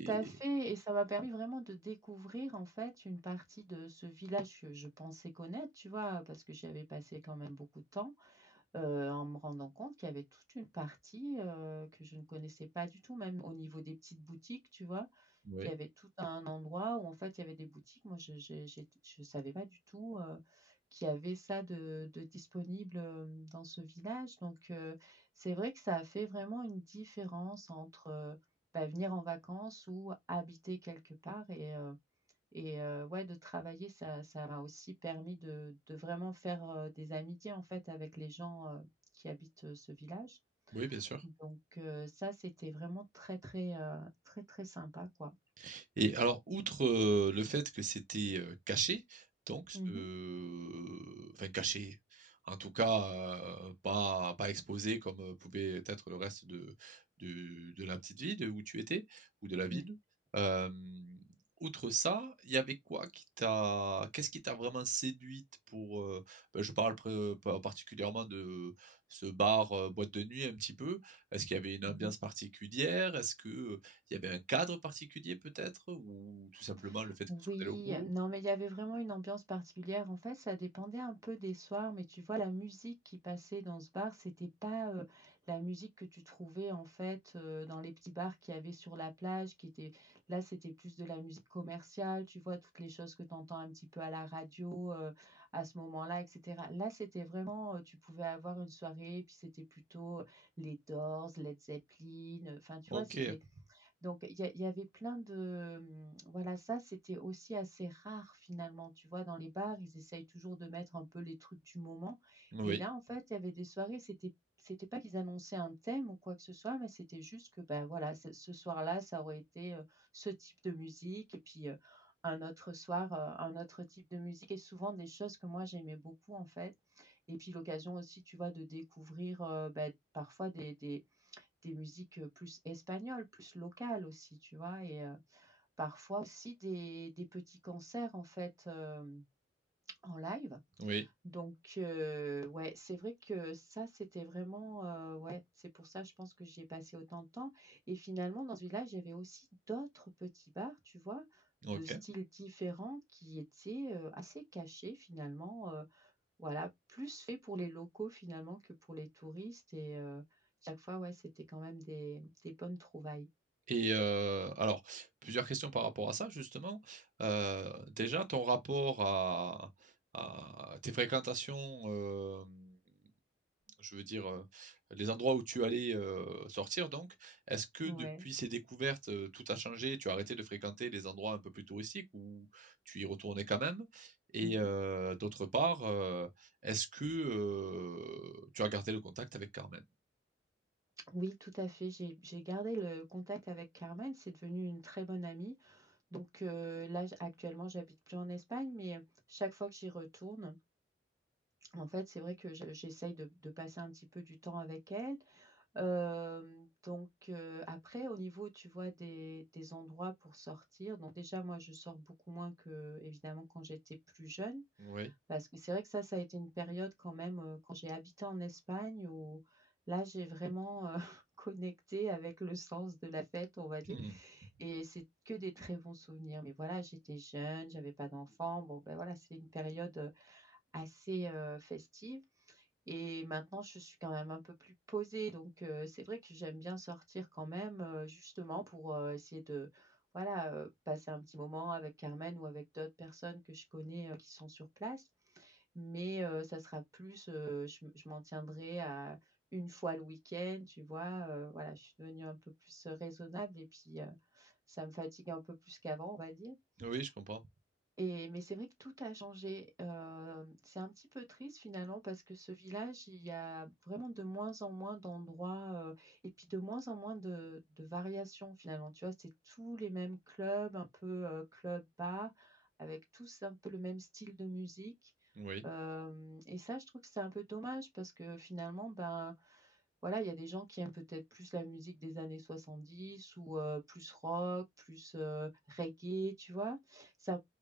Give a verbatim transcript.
Tout à Et fait et ça m'a permis vraiment de découvrir, en fait, une partie de ce village que je pensais connaître, tu vois? Parce que j'y avais passé quand même beaucoup de temps, heu, en me rendant compte qu'il y avait toute une partie, heu, que je ne connaissais pas du tout, même au niveau des petites boutiques, tu vois? Il y ouais, avait tout un endroit où, en fait, il y avait des boutiques. Moi, je j'ai j'ét je savais pas du tout, heu, qu'il y avait ça de de disponible, hem, dans ce village. Donc, heu, c'est vrai que ça a fait vraiment une différence entre, heu, bah, venir en vacances ou habiter quelque part et heu et heu, ouais, de travailler, ça ça m'a aussi permis de de vraiment faire, heu, des amitiés, en fait, avec les gens, heu, qui habitent, heu, ce village. oui, bien sûr. Donc, heu, ça, c'était vraiment très, très, heu, très, très sympa, quoi. Et alors, outre, heu, le fait que c'était, heu, caché, donc Mmh. ce enfin caché, en tout cas, heu, pas pas exposé comme, heu, pouvait être le reste de de de la petite ville où tu étais ou de la Mmh. ville. Hem, outre ça, il y avait quoi qui t'a qu'est-ce qui t'a vraiment séduite pour, heu, bah, je parle pre pa particulièrement de ce bar, heu, boîte de nuit un petit peu. Est-ce qu'il y avait une Mmh. ambiance particulière? Est-ce que, il y avait un cadre particulier peut-être? Ou tout simplement le fait que ce soit des Oui, locaux? non, mais il y avait vraiment une ambiance particulière. En fait, ça dépendait un peu des soirs, mais tu vois, la musique qui passait dans ce bar, c'était pas, heu, la musique que tu trouvais, en fait, heu, dans les petits bars qu'il y avait sur la plage, qui était là, c'était plus de la musique commerciale, tu vois? Toutes les choses que tu entends un petit peu à la radio, heu, à ce moment-là et cetera. Là, c'était vraiment, heu, tu pouvais avoir une soirée, puis c'était plutôt les Doors, Led Zeppelin, enfin, tu vois? OK. C'était donc il y a il y avait plein de, mmh, voilà, ça, c'était aussi assez rare finalement, tu vois? Dans les bars, ils essayent toujours de mettre un peu les trucs du moment et Oui. là, en fait, il y avait des soirées, c'était c'était pas qu'ils annonçaient un thème ou quoi que ce soit, mais c'était juste que, ben, voilà, ce ce soir-là, ça aurait été, heu, ce type de musique et puis, heu, un autre soir, heu, un autre type de musique et souvent des choses que moi j'aimais beaucoup, en fait et puis l'occasion aussi, tu vois, de découvrir, heu, bah, parfois des des des musiques, heu, plus espagnoles, plus locales aussi, tu vois? Et heu, parfois aussi des des petits concerts en fait, hem, en live. Oui. Donc heu, ouais, c'est vrai que ça, c'était vraiment, heu, ouais, c'est pour ça, je pense que j'y ai passé autant de temps et finalement dans ce village, il y avait aussi d'autres petits bars, tu vois? De OK. styles différents qui étaient, heu, assez cachés finalement, heu, voilà, plus faits pour les locaux finalement que pour les touristes et heu, chaque fois, ouais, c'était quand même des des bonnes trouvailles. Et heu, alors, plusieurs questions par rapport à ça justement. Heu, déjà ton rapport à à tes fréquentations, hem, je veux dire, heu, les endroits où tu allais, heu, sortir donc, est-ce que Ouais. depuis ces découvertes, heu, tout a changé? Tu as arrêté de fréquenter les endroits un peu plus touristiques ou tu y retournais quand même? Et Mmh. heu, d'autre part, heu, est-ce que, heu, tu as gardé le contact avec Carmen? Oui, tout à fait. J'ai j'ai gardé le contact avec Carmen, c'est devenu une très bonne amie. Donc heu, là, j actuellement, j'habite plus en Espagne, mais heu, chaque fois que j'y retourne, en fait, c'est vrai que je j'essaye de de passer un petit peu du temps avec elle. Hem, donc heu, après au niveau, tu vois, des des endroits pour sortir, donc déjà, moi, je sors beaucoup moins que évidemment quand j'étais plus jeune. Oui. Parce que c'est vrai que ça, ça a été une période quand même, heu, quand j'ai habité en Espagne où là, j'ai vraiment, heu, connecté avec le sens de la fête, on va dire Mmh. et c'est que des très bons souvenirs. Mais voilà, j'étais jeune, j'avais pas d'enfant. Bon, ben, voilà, c'est une période, heu, assez, heu, festive et maintenant je suis quand même un peu plus posée donc heu, c'est vrai que j'aime bien sortir quand même, heu, justement pour, heu, essayer de voilà, heu, passer un petit moment avec Carmen ou avec d'autres personnes que je connais, heu, qui sont sur place. Mais heu, ça sera plus, heu, je me je m'en tiendrai à une fois le week-end, tu vois? Heu, voilà, je suis devenue un peu plus, heu, raisonnable et puis, heu, ça me fatigue un peu plus qu'avant, on va dire. Oui, je comprends. Et mais c'est vrai que tout a changé, hem, c'est un petit peu triste finalement parce que ce village, il y a vraiment de moins en moins d'endroits, heu et puis de moins en moins de de variations finalement, tu vois? C'est tous les mêmes clubs, un peu, heu, club-bar, avec tous un peu le même style de musique, Oui. hem et ça, je trouve que c'est un peu dommage parce que finalement, ben, voilà, il y a des gens qui aiment peut-être plus la musique des années soixante-dix ou heu, plus rock, plus, heu, reggae, tu vois? Ça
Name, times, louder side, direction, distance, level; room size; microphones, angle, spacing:
voice 1, 0.0-15.3 15.6-28.4 28.7-32.0 32.5-38.9 39.1-40.4 40.7-45.3 49.7-50.0 59.7-59.8 71.9-72.1 76.8-103.4 103.8-114.3 114.6-126.7 127.0-131.0 131.3-139.2 140.0-140.9 141.3-145.4 145.7-151.4 151.7-156.1 156.4-158.6 158.9-160.2 160.6-163.3 177.8-178.2 184.4-184.7 191.1-199.0 199.3-200.6 201.7-213.8 214.1-215.0 215.3-232.2 232.5-245.0 245.3-249.2 249.5-256.6 258.0-274.9 275.6-279.8 280.0-287.4, right 2 dB, 20° right, 0.8 m, -43 dB
voice 2, 40.7-41.2 45.6-59.9 60.3-61.2 61.6-65.4 65.7-77.3 77.6-78.1 102.9-103.3 112.5-112.8 140.8-141.1 151.6-152.0 163.7-172.8 173.8-189.8 214.8-215.1 223.9-224.1 256.8-257.4 275.4-275.6, right 4 dB, 45° right, 0.6 m, -37 dB
4.8 x 2.4 x 2.4 m
head